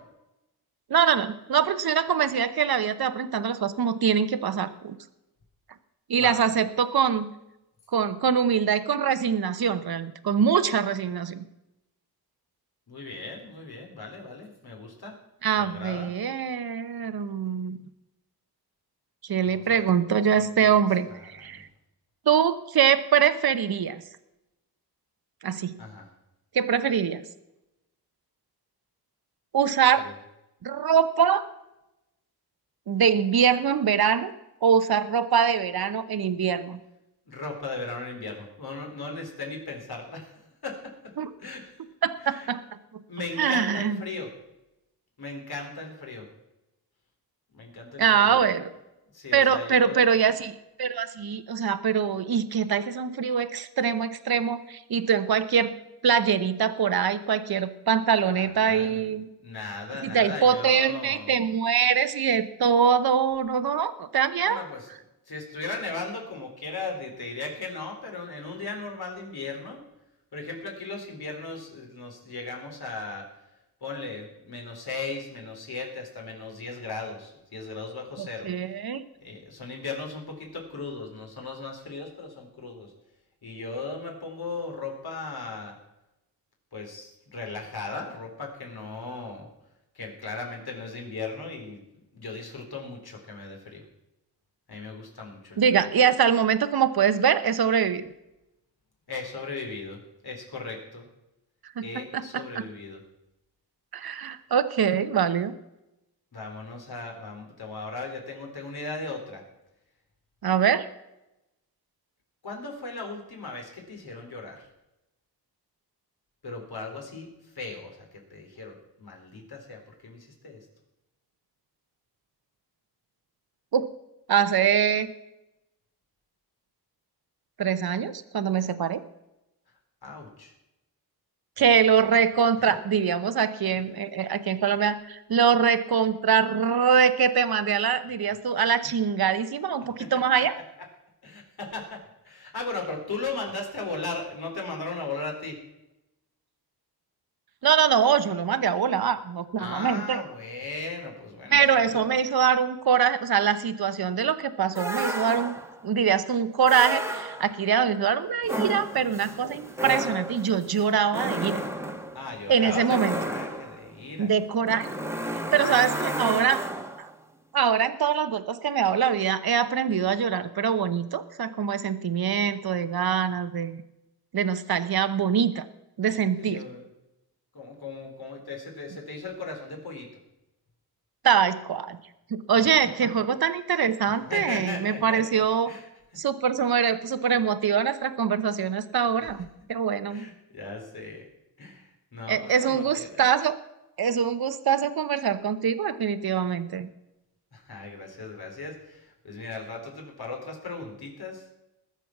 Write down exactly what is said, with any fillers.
No, no, no, no, porque soy una convencida que la vida te va presentando las cosas como tienen que pasar, punto. Y las acepto con, con, con humildad y con resignación, realmente, con mucha resignación. Muy bien, muy bien, vale, vale, me gusta, me A agrada. ver, ¿qué le pregunto yo a este hombre? ¿Tú qué preferirías? Así, Ajá, ¿qué preferirías? ¿Usar vale. ropa de invierno en verano o usar ropa de verano en invierno? Ropa de verano en invierno. No, no, no necesité ni pensar. Me encanta el frío. Me encanta el frío. Me encanta el Ah, frío. bueno. Sí, o Pero, sea, pero, yo. pero y así, pero así, o sea, pero, ¿y qué tal que es un frío extremo, extremo? Y tú en cualquier playerita por ahí, cualquier pantaloneta Nada, y, nada, y te nada. hipotermia y te Yo. mueres y de todo. No, no, no, ¿no te da miedo? Bueno, pues si estuviera nevando como quiera, te te diría que no, pero en un día normal de invierno, por ejemplo, aquí los inviernos eh, nos llegamos a, ponle, menos seis, menos siete, hasta menos diez grados, diez grados bajo Ok. cero. Eh, son inviernos un poquito crudos, no son los más fríos, pero son crudos. Y yo me pongo ropa pues relajada, ropa que no, que claramente no es de invierno y yo disfruto mucho que me dé frío. A mí me gusta mucho el frío. Diga, y hasta el momento, como puedes ver, he sobrevivido. He sobrevivido, es correcto. He sobrevivido. Ok, válido. Vámonos a, vamos, ahora ya tengo, tengo una idea de otra. A ver. ¿Cuándo fue la última vez que te hicieron llorar? Pero por algo así feo, o sea, que te dijeron, maldita sea, ¿por qué me hiciste esto? Uf, hace tres años, cuando me separé, Ouch. que lo recontra, diríamos aquí en, eh, eh, aquí en Colombia, lo recontra, re que te mandé a la, dirías tú, a la chingadísima, un poquito más allá. Ah, bueno, pero tú lo mandaste a volar, no te mandaron a volar a ti. No, no, no, yo lo mandé a volar, no, Ah, claramente. bueno, pues bueno, Pero está eso bien. me hizo dar un coraje, o sea, la situación de lo que pasó me hizo dar un, dirías tú, un coraje. Aquí me hizo dar una ira, pero una cosa impresionante. Y yo lloraba de ira Ah, en ese llorabas de momento, coraje, de ira. de coraje. Pero sabes que ahora, ahora en todas las vueltas que me ha dado la vida, he aprendido a llorar, pero bonito, o sea, como de sentimiento, de ganas, de, de nostalgia bonita, de Sí, sentir. como, como, como te- se, te, se te hizo el corazón de pollito. Tal cual. Oye, qué juego tan interesante. Me pareció súper, súper, súper emotiva nuestra conversación hasta ahora. Qué bueno. Ya sé. E- No, Es está un muy bien. gustazo, es un gustazo conversar contigo, definitivamente. Ay, gracias, gracias. Pues mira, al rato te preparo otras preguntitas.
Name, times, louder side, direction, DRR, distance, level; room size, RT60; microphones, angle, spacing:
voice 1, 0.9-5.0 6.1-7.3 7.9-11.4 15.4-17.8 19.3-21.7 22.3-24.0 25.4-25.7 26.5-27.2 29.5-30.1 30.6-31.5 32.9-34.3 34.6-36.8 41.2-41.3 42.0-42.6 42.9-43.0 43.4-44.0 48.0-48.7 49.3-55.7 56.0-59.3 60.0-64.6 78.2-79.0 95.6-98.1 101.8-102.6 103.9-105.5 110.4-110.9 123.7-123.9 124.3-125.1 127.6-129.0 131.6-140.6 147.6-150.2 151.5-155.6 155.8-161.6 162.5-163.1 164.2-164.9 165.5-166.6 167.0-167.1 167.5-173.8 174.3-175.6 176.0-176.6 181.2-182.0 182.3-185.7 186.2-190.3 192.3-193.6 194.0-196.9, right 8 dB, 65° right, 12 dB, 0.9 m, -23 dB
voice 2, 12.9-15.2 15.5-16.1 19.4-19.9 20.4-20.8 21.1-21.6 25.8-26.1 30.0-30.1 37.3-40.3 40.6-41.1 41.4-41.8 42.2-42.5 43.1-44.3 45.2-46.3 47.5-48.5 49.1-50.0 58.3-59.1 59.4-61.3 64.4-64.9 65.3-69.8 70.3-73.3 73.8-78.5 79.2-82.9 83.4-85.8 86.7-89.5 89.9-91.8 92.1-93.8 94.7-95.8 99.1-101.1 101.8-103.0 106.3-109.4 112.4-114.7 116.4-120.6 130.0-130.5 131.6-131.7 132.6-132.7 133.7-133.8 139.8-140.1 141.2-145.6 149.6-152.0 162.1-164.3 165.5-166.5 176.4-176.9 177.5-180.1 184.3-185.9 189.2-189.3 190.1-191.2 191.6-193.2 197.5-201.5, left 3 dB, 65° left, 1 dB, 4.0 m, -37 dB
sound 1, 154.7-155.8 156.6-157.7 158.4-167.1, right 1 dB, 5° right, 1.2 m, -32 dB
20.5 x 7.1 x 5.9 m, 0.91 s
wide cardioid pair, 85°, 40 cm